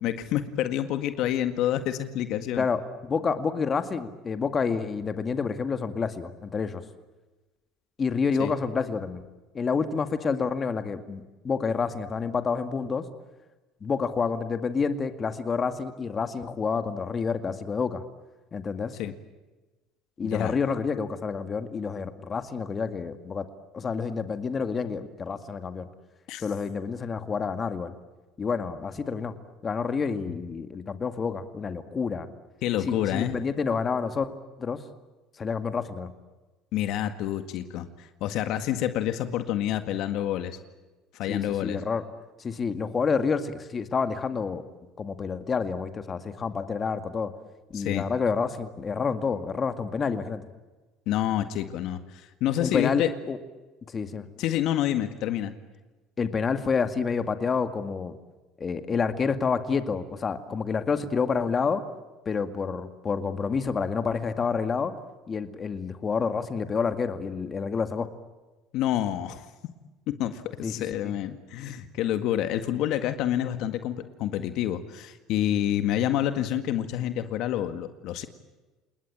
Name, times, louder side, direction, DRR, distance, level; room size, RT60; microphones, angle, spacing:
voice 1, 0.0-2.7 8.4-8.5 19.0-19.1 20.2-20.6 26.3-26.4 32.6-33.4 36.7-40.6 41.1-41.8 47.7-48.0 51.1-53.1 54.4-55.5 68.7-69.5 70.1-78.3, left 11 dB, 65° left, 9 dB, 1.9 m, -28 dB
voice 2, 2.6-6.8 8.0-9.2 9.5-13.0 13.8-18.0 18.5-18.9 20.2-23.5 23.7-25.9 26.4-27.9 28.4-29.3 29.6-32.3 32.8-34.3 34.6-34.8 35.4-36.1 41.3-42.0 42.4-44.6 45.0-47.3 47.7-50.4 52.6-53.4 53.9-54.3 56.2-58.2 58.6-61.8 62.3-64.9 65.3-68.1 70.6-71.1, left 5 dB, 30° left, 9 dB, 2.1 m, -28 dB
28.5 x 20.0 x 8.9 m, 1.2 s
supercardioid pair, 110°, 0 cm